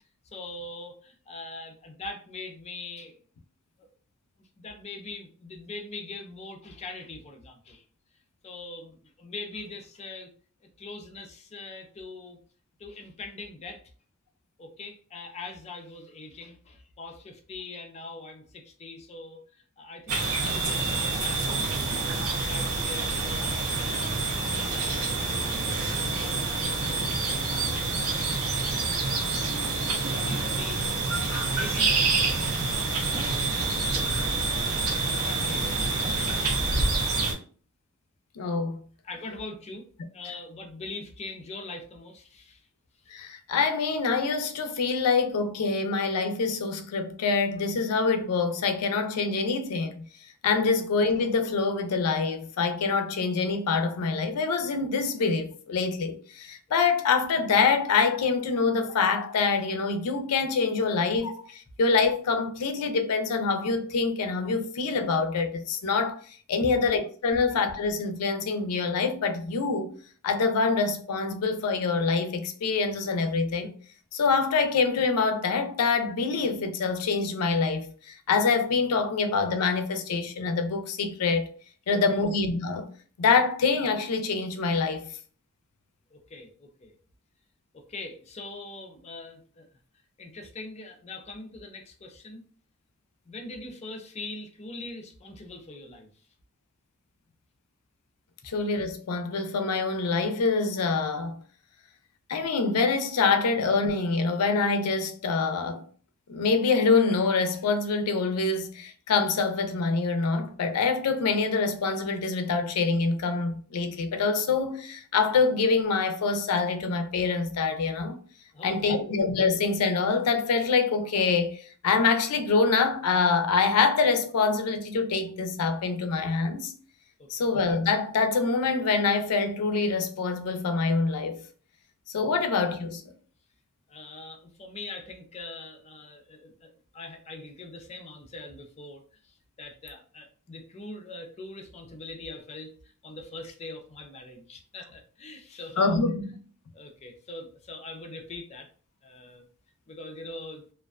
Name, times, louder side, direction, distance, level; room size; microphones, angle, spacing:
voice 1, 0.2-3.2 4.4-7.8 8.4-10.3 10.6-12.4 12.8-13.8 14.6-21.4 22.0-25.3 25.6-27.7 29.5-31.3 31.5-32.6 32.8-34.4 35.0-36.9 39.0-39.9 40.1-42.7 43.0-43.3 66.6-66.7 81.9-82.3 86.1-87.0 87.7-89.7 90.2-92.4 93.2-96.1 118.5-119.1 127.2-127.5 133.9-146.0 146.7-148.7 149.0-149.5 149.9-150.7, left 2 dB, 30° left, 0.4 m, -42 dB
sound 1, 20.1-37.3, right 3 dB, 70° right, 0.6 m, -27 dB
voice 2, 38.4-38.8 43.1-50.0 50.4-66.2 66.5-69.9 70.2-73.7 74.1-81.5 81.9-82.9 83.2-85.1 98.4-101.4 102.3-105.8 106.3-118.2 118.6-126.7 127.3-131.4 132.1-133.0 145.8-146.3, left 4 dB, 90° left, 0.4 m, -25 dB
2.4 x 2.2 x 2.3 m
head